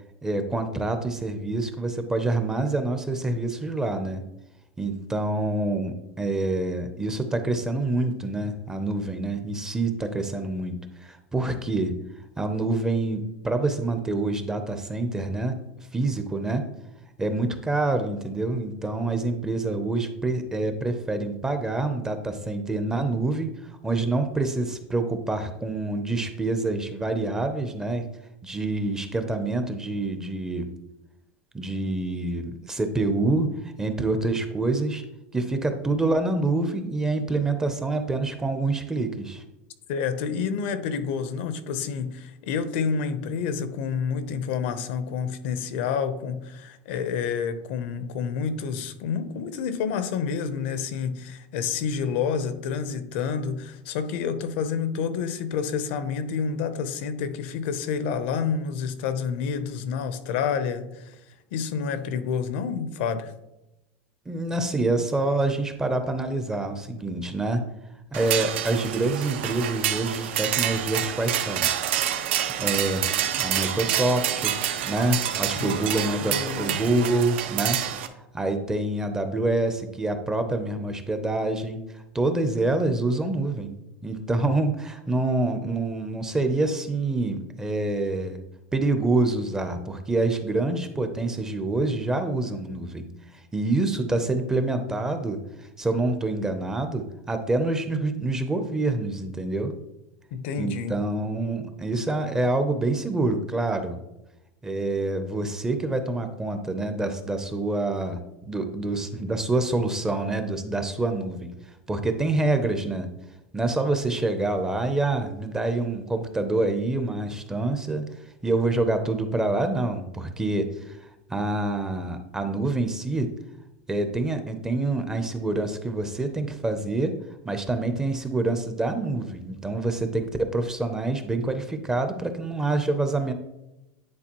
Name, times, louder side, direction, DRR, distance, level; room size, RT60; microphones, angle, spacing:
voice 1, 0.2-4.3 4.8-12.0 12.4-15.6 15.9-16.7 17.2-23.5 23.8-28.1 28.4-30.7 31.5-35.0 35.3-39.4 64.3-67.7 68.1-71.7 72.5-73.1 73.4-74.5 74.8-77.8 78.3-88.4 88.7-99.8 100.6-104.0 104.6-108.2 108.5-111.5 111.9-113.1 113.5-118.0 118.4-121.0 121.3-123.3 123.9-127.2 127.5-133.3, right 2 dB, 10° right, 7 dB, 0.5 m, -26 dB
voice 2, 39.9-61.2 61.5-63.3 75.6-75.8 76.3-76.8 100.3-101.0, left 6 dB, 70° left, 11 dB, 0.7 m, -29 dB
sound 1, 68.1-78.1, right 10 dB, 80° right, 0.7 m, -27 dB
9.7 x 4.0 x 3.0 m, 0.91 s
supercardioid pair, 150°, 6 cm